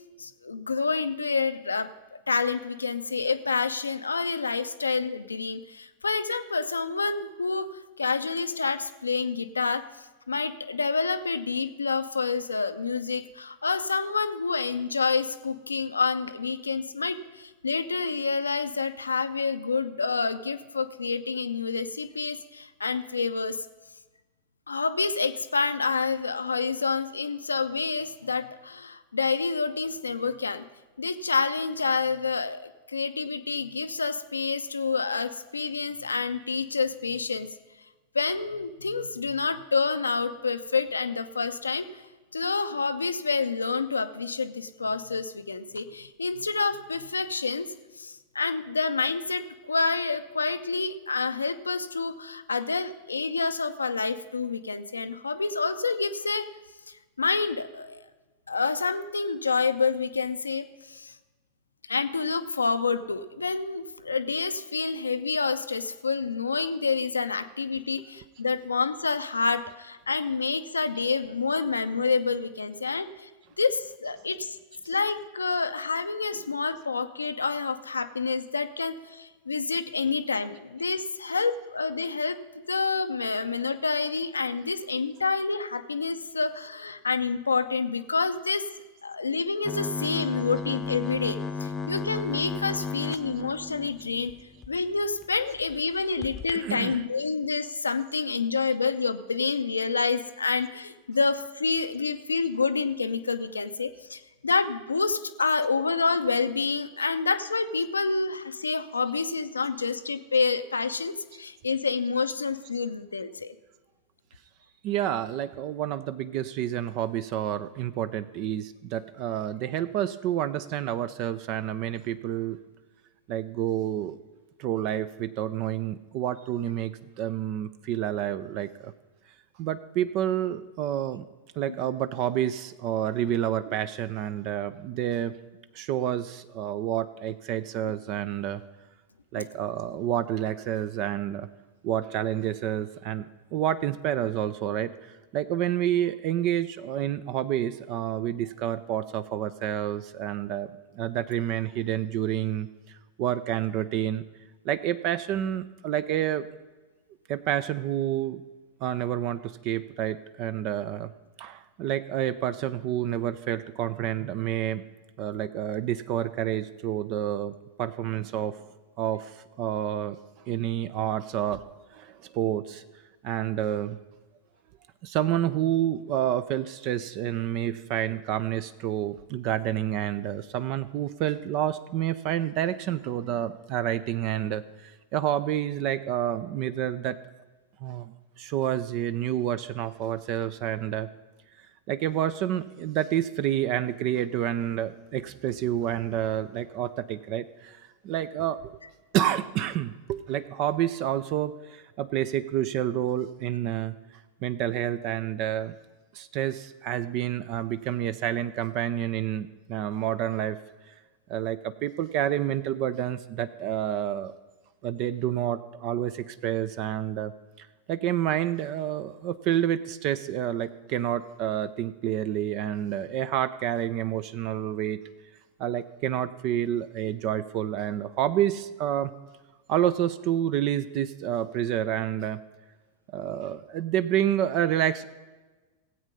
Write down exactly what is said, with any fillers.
grow into a uh, talent, we can say a passion or a lifestyle dream. For example, someone who casually starts playing guitar might develop a deep love for uh, music, or someone who enjoys cooking on weekends might later realize that have a good uh, gift for creating a new recipes and flavors. Hobbies expand our horizons in some ways that daily routines never can. They challenge our uh, creativity, gives us space to uh, experience, and teach us patience. When things do not turn out perfect and the first time, through hobbies we learn to appreciate this process, we can say. Instead of perfections, and the mindset qui- quietly uh, help us to other areas of our life too, we can say. And hobbies also gives a mind uh, something enjoyable, we can say, and to look forward to. When uh, days feel heavy or stressful, knowing there is an activity that warms our heart and makes our day more memorable, we can say. And this, uh, it's like uh, having a small pocket or of happiness that can visit anytime. This help, uh, they help the me- monetary, and this entirely happiness uh, and important because this uh, living is the same routine every day. You can make us feeling emotionally drained. When you spend a- even a little time doing this something enjoyable, your brain realize and the feel we feel good in chemical, we can say, that boosts our overall well-being. And that's why people say hobbies is not just a pa- passions, it's an emotional fuel, they'll say. Yeah, like uh, one of the biggest reason hobbies are important is that uh, they help us to understand ourselves, and uh, many people like go through life without knowing what truly makes them feel alive, like uh, but people uh, like uh, but hobbies uh, reveal our passion, and uh, they show us uh, what excites us, and uh, like uh, what relaxes, and uh, what challenges us, and what inspires us also, right? Like when we engage in hobbies, uh, we discover parts of ourselves, and uh, uh, that remain hidden during work and routine. Like a passion like a a passion who uh, never want to escape, right? And uh, like a person who never felt confident may uh, like uh, discover courage through the performance of of uh, any arts or sports. And uh, someone who uh, felt stressed and may find calmness through gardening, and uh, someone who felt lost may find direction through the uh, writing. And uh, a hobby is like a mirror that uh, shows a new version of ourselves, and uh, like a version that is free and creative and uh, expressive and uh, like authentic, right? like uh, like hobbies also uh, plays a crucial role in uh, mental health, and uh, stress has been uh, become a silent companion in uh, modern life. Uh, like uh, people carry mental burdens that uh, that they do not always express, and uh, like a mind uh, filled with stress uh, like cannot uh, think clearly, and uh, a heart carrying emotional weight uh, like cannot feel a joyful. And hobbies uh, allows us to release this uh, pressure, and uh, uh, they bring a relax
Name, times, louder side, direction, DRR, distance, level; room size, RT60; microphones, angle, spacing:
voice 1, 0.2-1.9 2.3-7.7 8.0-9.9 10.3-23.6 24.7-30.6 31.0-37.5 38.1-42.0 42.3-47.7 48.0-56.5 56.9-58.0 58.5-61.1 61.9-73.3 73.6-74.6 74.9-88.7 89.0-94.4 94.7-113.5 131.7-131.8 137.8-137.9, left 4 dB, 75° left, 10 dB, 0.5 m, -28 dB
sound 1, 89.6-94.7 95.2-95.3 95.6-95.8 96.2-96.5, left 5 dB, 20° left, 0.8 m, -34 dB
voice 2, 96.5-97.0 114.8-122.6 123.3-124.2 124.6-128.9 129.6-131.2 131.6-135.3 135.7-138.6 139.3-141.5 141.8-144.9 145.3-152.7 153.2-154.2 154.6-156.5 157.3-158.4 158.8-161.1 161.4-164.8 165.2-168.6 169.0-170.2 170.5-171.6 171.9-172.8 173.2-174.0 175.0-187.2 187.8-191.1 191.9-198.6 199.1-203.9 204.4-205.8 206.1-210.6 211.3-214.3 214.8-217.3 217.6-225.0 225.6-229.1 229.7-232.4 233.1-235.0, right 11 dB, 45° right, 15 dB, 0.5 m, -29 dB
17.0 x 8.1 x 5.3 m, 1.2 s
figure-of-eight pair, 90°, 0 cm